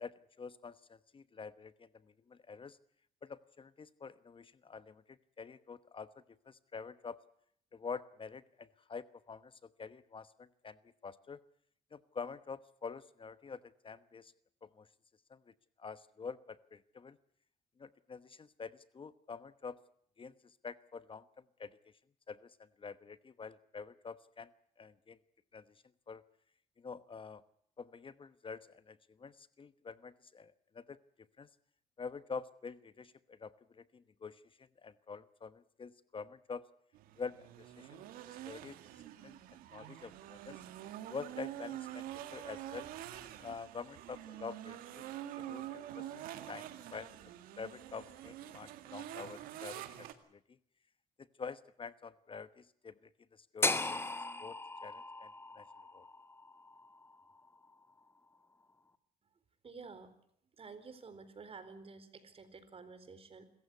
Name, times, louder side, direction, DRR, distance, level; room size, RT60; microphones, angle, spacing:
voice 1, 0.0-2.8 3.2-7.2 7.7-11.4 11.9-14.3 14.6-14.9 15.3-15.5 15.8-17.2 17.8-19.8 20.2-21.8 22.3-24.5 24.8-25.2 25.5-26.2 26.8-27.4 27.8-31.0 31.4-31.5 32.0-36.7 37.2-38.0 38.4-38.8 39.2-39.4 39.7-40.6 41.1-42.9 43.4-45.0 45.4-47.1 47.6-49.9 50.3-50.6 51.2-54.0 54.4-55.7 55.9-56.0, left 5 dB, 35° left, 14 dB, 1.1 m, -47 dB
sound 1, 36.9-50.1, right 12 dB, 85° right, 2.0 m, -46 dB
sound 2, 53.6-57.7, left 2 dB, 15° left, 2.1 m, -37 dB
voice 2, 59.6-60.1 60.6-63.5, right 4 dB, 40° right, 12 dB, 4.3 m, -51 dB
26.0 x 15.0 x 9.6 m, 0.66 s
supercardioid pair, 70°, 15 cm